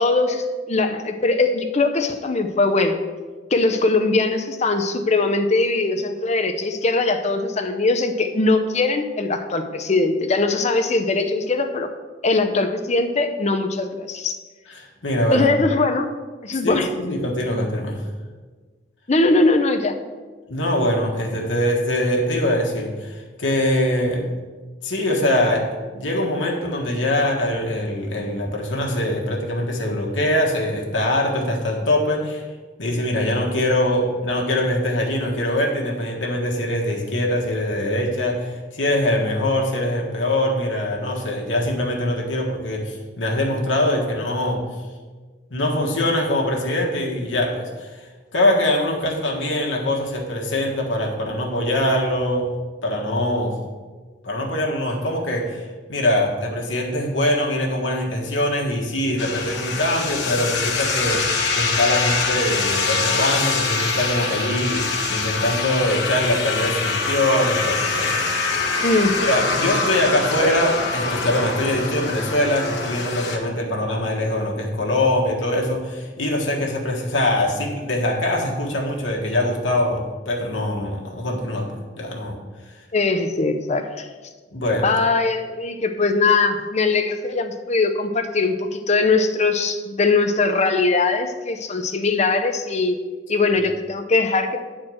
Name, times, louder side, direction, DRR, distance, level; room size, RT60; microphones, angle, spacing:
voice 1, 0.0-3.0 3.5-11.9 12.2-14.4 15.3-16.1 16.4-16.9 19.1-20.0 68.8-69.2 82.9-84.1 84.8-93.0 93.3-94.6, left 3 dB, 35° left, 7 dB, 0.6 m, -21 dB
voice 2, 14.7-15.5 16.5-18.0 20.5-24.2 24.8-32.4 32.8-44.6 45.5-48.0 48.3-52.5 52.8-53.6 54.2-55.6 55.9-61.2 61.5-68.7 69.2-81.7 82.0-82.4 84.5-84.9, left 1 dB, 85° left, 0 dB, 1.4 m, -23 dB
snowmobiles pass by medium speed nice thin, 59.2-73.4, left 4 dB, 65° left, 1.2 m, -24 dB
9.1 x 4.4 x 6.2 m, 1.4 s
head